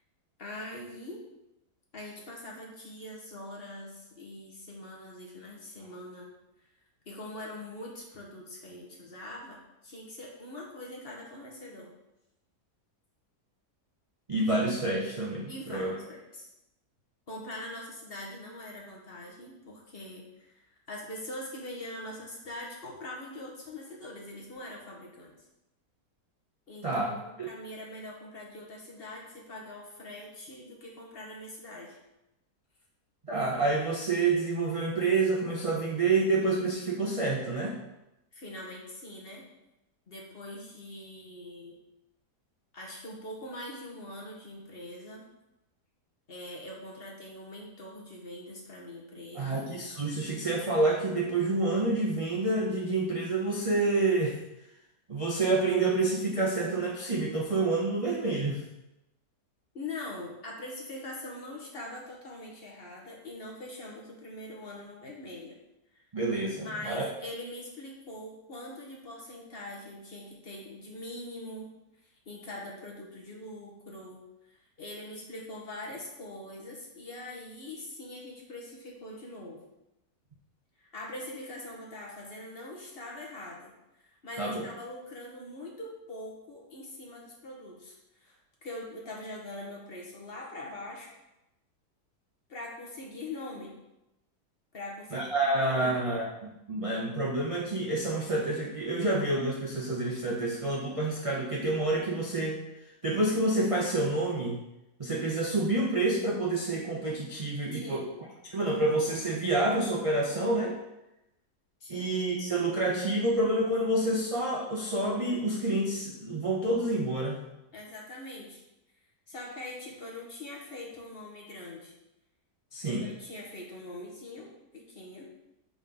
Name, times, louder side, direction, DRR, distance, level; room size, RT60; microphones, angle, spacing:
voice 1, 0.4-1.2 1.9-6.3 7.1-11.9 15.5-16.5 17.3-25.3 26.7-32.0 38.3-39.4 40.1-41.8 42.7-45.3 46.3-49.6 59.7-65.6 66.6-71.7 72.2-74.2 74.5-79.6 80.8-91.1 92.5-93.8 94.7-96.2 107.7-108.1 111.8-112.1 117.7-118.6 119.3-121.9 122.8-125.2, left 1 dB, 40° left, -2 dB, 1.1 m, -43 dB
voice 2, 14.3-16.0 26.8-27.1 33.3-37.7 49.3-54.4 55.1-58.6 66.1-67.1 84.4-84.6 95.1-102.6 103.0-104.6 105.0-108.0 108.5-110.8 111.9-117.4 122.7-123.1, right 2 dB, 45° right, -4 dB, 0.4 m, -28 dB
5.0 x 3.7 x 5.2 m, 0.91 s
omnidirectional pair, 1.8 m